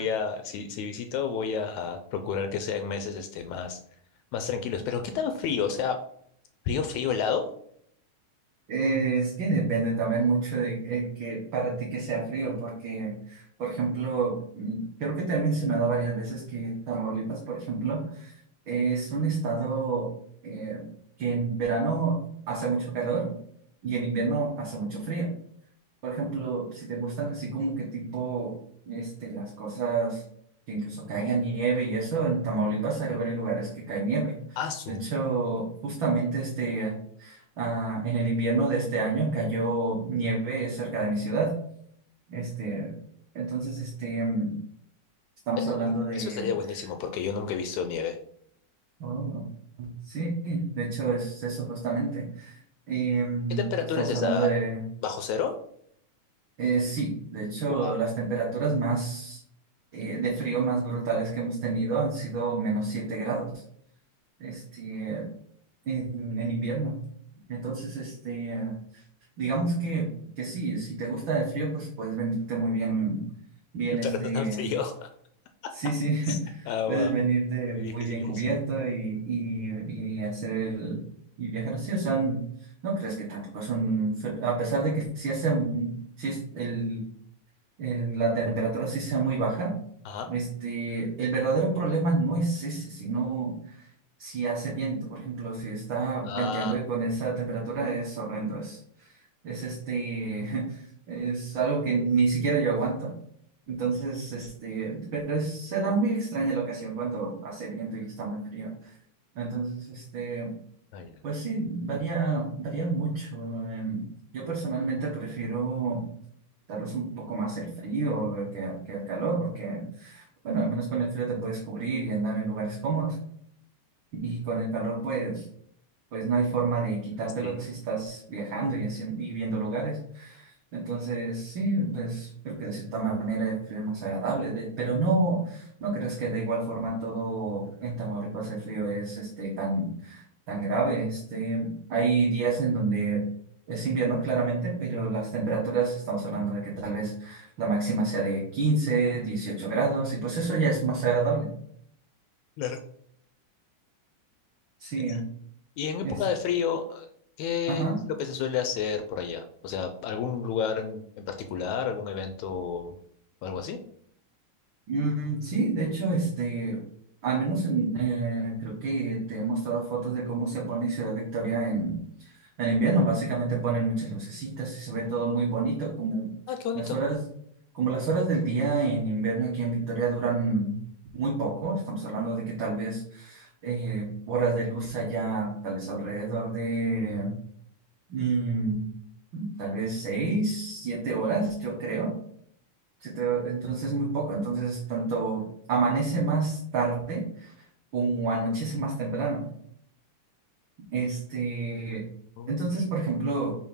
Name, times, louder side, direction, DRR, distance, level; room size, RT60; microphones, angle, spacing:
voice 1, 0.0-3.8 4.3-6.0 6.7-7.4 34.6-35.0 45.6-45.8 46.1-48.2 53.6-54.5 55.0-55.6 57.7-58.0 73.9-75.1 76.3-76.4 76.7-77.1 77.8-78.5 90.1-90.3 96.2-96.7 110.9-111.2 127.4-127.6 152.6-152.8 155.0-155.2 155.8-157.1 157.4-162.9 163.4-163.8 176.5-177.0 202.4-202.7, left 7 dB, 80° left, 7 dB, 1.9 m, -31 dB
voice 2, 8.7-18.4 18.7-20.1 20.4-20.9 21.2-22.2 22.5-23.3 23.8-25.3 26.0-28.5 28.9-30.2 30.7-34.6 34.9-41.5 42.3-42.9 43.3-44.5 45.5-46.5 49.0-49.4 49.8-52.6 52.9-53.6 54.0-54.8 56.6-59.4 59.9-63.5 64.4-65.3 65.9-67.0 67.5-69.0 69.4-70.1 70.4-73.2 73.7-74.7 75.7-76.6 76.9-81.0 81.4-82.4 82.8-87.0 87.8-89.7 90.3-93.9 94.2-99.1 99.4-103.1 103.7-108.9 109.4-110.5 111.2-114.1 114.3-116.1 116.7-123.2 124.1-125.5 126.1-143.3 143.7-151.5 154.8-155.2 156.0-156.2 157.7-158.0 164.9-166.8 167.2-176.3 176.7-177.2 177.7-180.8 181.1-187.4 188.1-188.9 189.3-192.1 193.0-197.5 197.9-199.4 200.9-202.0 202.5-203.6, right 3 dB, 45° right, -4 dB, 2.0 m, -29 dB
5.8 x 4.6 x 6.1 m, 0.65 s
omnidirectional pair, 3.5 m